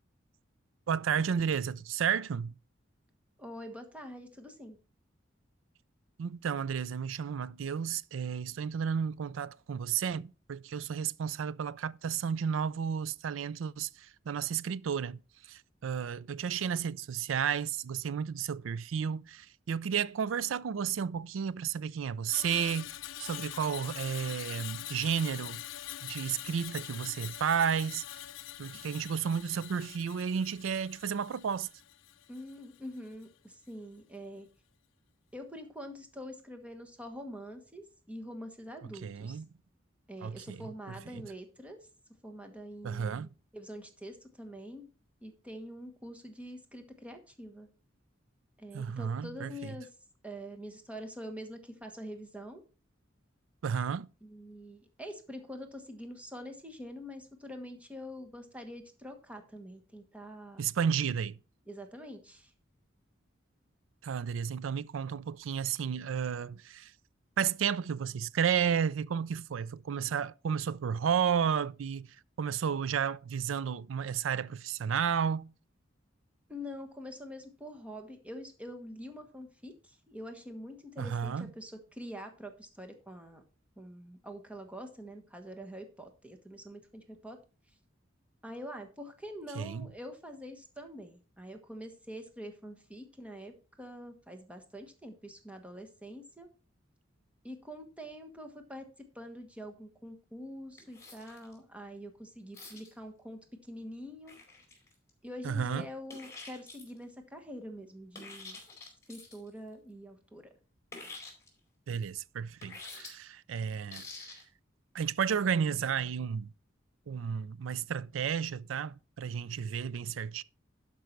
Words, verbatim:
Boa tarde, Andresa. Tudo certo? Oi, boa tarde, tudo sim? Então, Andresa, me chamo Matheus. eh, estou entrando em contato com você porque eu sou responsável pela captação de novos talentos da nossa escritora. Ah, eu te achei nas redes sociais, gostei muito do seu perfil e eu queria conversar com você um pouquinho para saber quem é você, sobre qual eh, gênero de escrita que você faz, porque a gente gostou muito do seu perfil e a gente quer te fazer uma proposta. Hum, uhum, sim, é, eu por enquanto estou escrevendo só romances e romances Ok, adultos. É, eu ok, sou formada em perfeito. letras, sou formada em Aham. revisão de texto também e tenho um curso de escrita criativa. É, então, Aham, todas as perfeito. minhas, é, minhas histórias sou eu mesma que faço a revisão. Aham, E é isso, por enquanto eu tô seguindo só nesse gênero, mas futuramente eu gostaria de trocar também, tentar. expandida aí. Exatamente. Tá, Andresa, então me conta um pouquinho assim, ah, faz tempo que você escreve, como que foi? Foi começar, começou por hobby, começou já visando uma- essa área profissional? Não, começou mesmo por hobby. Eu, eu li uma fanfic, eu achei muito interessante a Aham, pessoa criar a própria história com, a- com algo que ela gosta, né? No caso era Harry Potter. Eu também sou muito fã de Harry Potter. Aí eu, ah, por que não ok. eu fazer isso também? Aí eu comecei a escrever fanfic na época, faz bastante tempo, isso na adolescência. E com o tempo eu fui participando de algum concurso e tal. Aí eu consegui publicar um conto pequenininho. E hoje em dia Aham, eu quero seguir nessa carreira mesmo de escritora e autora. beleza, perfeito. É, a gente pode organizar aí um, um- uma estratégia, tá? Para a gente ver bem certinho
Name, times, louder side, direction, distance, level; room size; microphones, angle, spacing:
voice 1, 0.9-2.6 6.2-22.9 23.2-25.6 26.0-28.2 28.6-31.7 39.0-39.5 40.2-41.2 42.8-43.3 48.7-49.8 53.6-54.1 60.6-61.4 64.0-66.9 67.4-75.5 81.0-81.5 89.5-89.9 105.4-105.9 111.9-114.4 114.9-116.5 117.1-120.4, right 7 dB, 85° right, 0.4 m, -32 dB
voice 2, 3.4-4.8 32.3-34.5 35.3-39.4 40.1-41.8 42.2-44.9 45.2-47.7 48.6-49.9 50.2-52.6 54.2-60.6 61.7-62.5 76.5-83.4 83.8-87.4 88.4-96.5 97.4-104.4 105.2-108.6 109.1-110.5, equal, 5° right, 1.3 m, -45 dB
Screech, 22.3-32.6 33.0-33.2, left 13 dB, 85° left, 0.5 m, -44 dB
sound 1, 100.8-101.6 102.5-102.9 104.2-105.1 106.1-107.0 108.1-109.5 110.9-111.5 112.6-113.1 113.9-114.4, left 3 dB, 15° left, 4.5 m, -47 dB
11.5 x 5.5 x 4.5 m
head